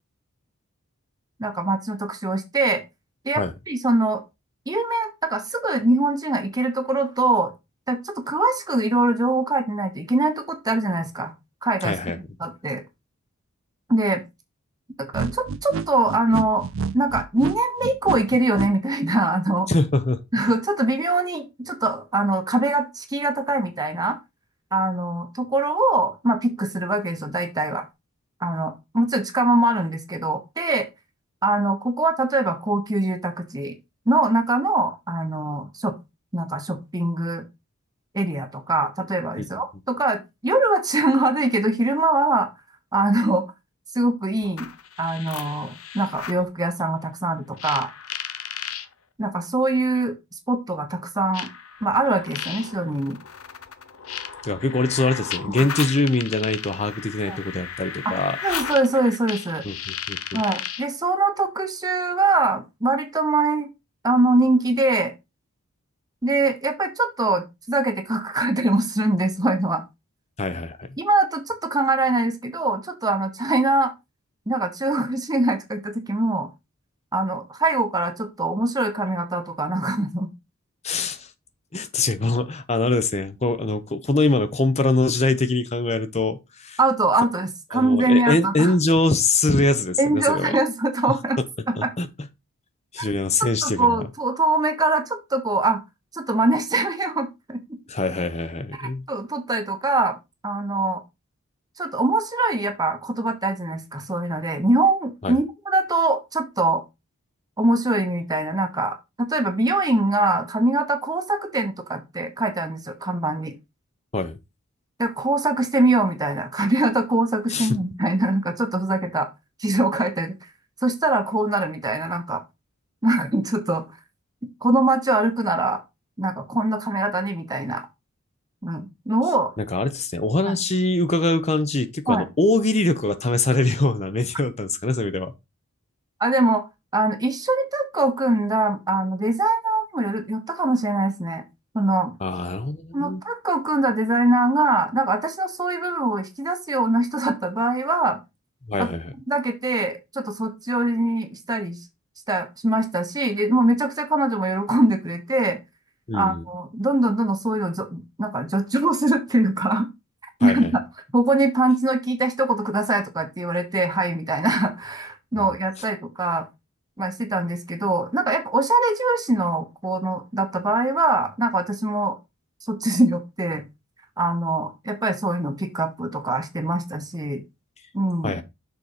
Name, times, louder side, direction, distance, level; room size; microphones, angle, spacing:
voice 1, 1.4-2.8 3.2-4.2 4.7-7.5 7.9-11.3 11.6-12.8 13.9-14.2 15.1-16.7 16.9-19.7 20.3-24.2 24.7-27.8 28.4-30.9 31.4-33.7 34.1-35.9 36.3-37.4 38.1-42.5 42.9-43.4 43.9-44.7 45.0-47.9 49.2-50.1 50.5-51.5 51.8-53.2 57.3-57.4 58.0-59.7 60.3-63.7 64.0-65.1 66.2-69.8 71.0-73.9 74.5-76.5 77.1-80.3 86.8-88.7 90.0-91.4 91.7-91.9 93.0-93.1 93.4-95.8 96.1-97.6 98.8-100.2 100.4-101.0 101.8-106.8 107.6-113.5 115.0-119.3 119.6-120.3 120.8-122.4 123.0-123.8 124.6-125.8 126.2-127.9 128.6-129.5 130.5-130.6 132.1-132.3 136.2-136.6 136.9-141.4 141.7-142.1 142.9-148.2 148.8-148.9 149.3-151.8 152.3-155.6 156.1-159.9 160.4-160.8 161.1-166.4 167.0-172.1 172.7-173.7 174.2-177.4 177.9-178.4, right 2 dB, 20° right, 0.9 m, -23 dB
voice 2, 11.8-12.2 19.7-20.2 39.4-39.5 54.4-58.4 59.6-60.4 70.4-70.9 80.8-81.3 81.7-86.8 87.7-90.6 91.8-92.1 92.9-94.1 97.9-99.0 105.2-105.4 114.1-114.4 117.5-117.8 129.6-135.3 142.2-143.2 148.7-149.1 156.1-156.4 160.4-160.7 178.2-178.4, left 2 dB, 30° left, 0.8 m, -23 dB
sound 1, 15.1-18.7, right 5 dB, 60° right, 0.5 m, -28 dB
sound 2, 44.4-46.5 47.6-48.9 49.9-50.0 51.3-60.9, left 8 dB, 75° left, 0.8 m, -34 dB
6.7 x 4.2 x 5.0 m
head